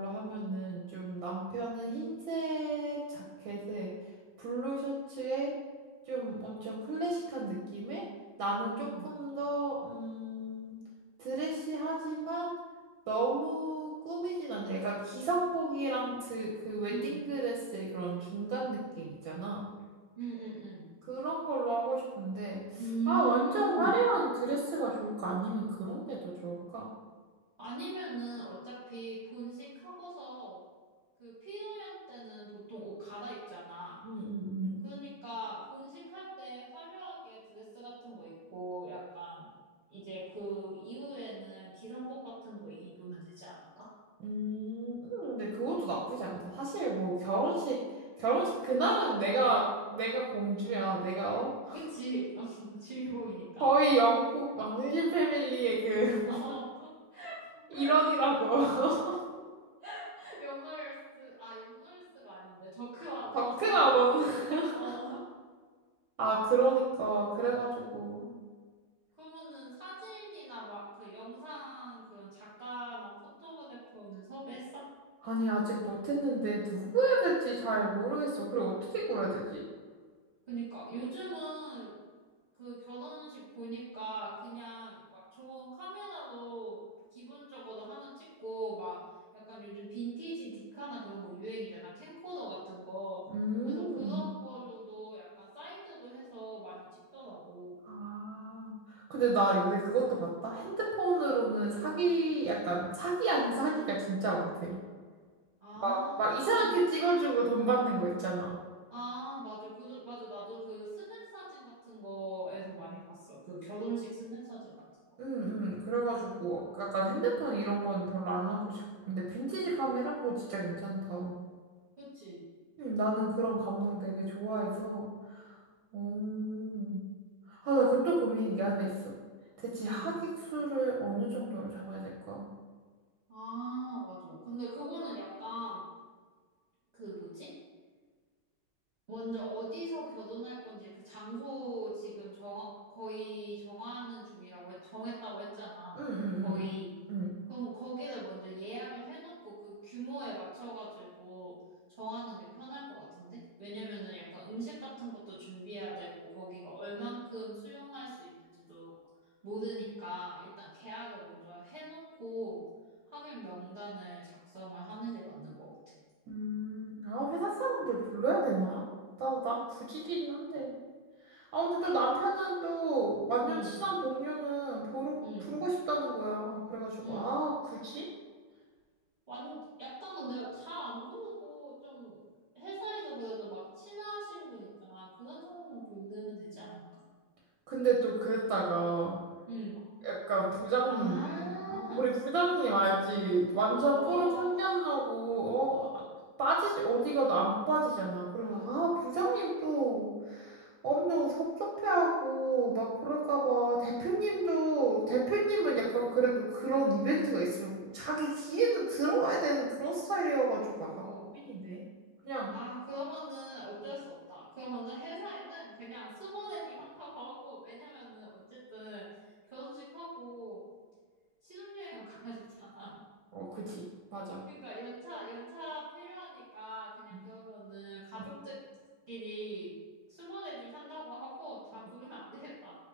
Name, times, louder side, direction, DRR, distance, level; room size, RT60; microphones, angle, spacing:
voice 1, 0.0-3.9 4.4-5.5 6.1-8.0 8.4-10.8 11.2-12.6 13.1-19.7 21.1-22.8 23.1-26.9 34.0-34.8 44.2-47.8 48.2-51.8 53.6-56.3 57.7-59.2 63.3-65.2 66.2-68.3 75.2-79.6 93.3-94.2 97.8-104.8 105.8-108.6 115.2-121.3 122.8-125.6 125.9-127.0 127.5-129.1 129.6-132.5 145.9-146.6 147.1-147.4 166.3-168.8 169.2-170.7 171.3-178.1 187.7-189.2 190.0-195.9 196.4-211.1 211.3-211.8 212.2-212.5 223.3-224.4 227.1-227.2, right 2 dB, 75° right, -3 dB, 1.3 m, -31 dB
voice 2, 8.8-9.1 16.9-17.2 20.2-20.8 22.8-24.0 27.6-30.6 31.2-34.0 34.8-39.5 39.9-43.9 51.7-53.7 56.2-58.2 59.8-63.8 64.2-64.3 64.8-65.2 69.2-74.8 80.5-81.9 82.5-86.8 87.1-89.0 89.3-93.2 93.6-96.9 97.1-97.7 105.6-106.7 108.9-114.8 122.0-122.4 129.8-130.1 133.3-135.8 136.9-137.5 139.1-146.1 146.4-146.9 147.5-151.5 151.9-158.9 159.4-162.6 163.1-165.7 173.4-173.8 175.2-175.5 177.0-177.3 179.3-182.2 182.5-186.8 189.5-189.8 190.9-192.1 193.7-194.6 195.7-196.0 198.4-198.7 205.6-205.8 211.0-211.3 212.5-218.4 218.7-220.6 221.4-222.9 224.5-228.5 229.1-229.7 230.1-232.7, right 2 dB, 40° right, -10 dB, 1.1 m, -42 dB
5.5 x 3.1 x 2.4 m, 1.5 s
omnidirectional pair, 2.3 m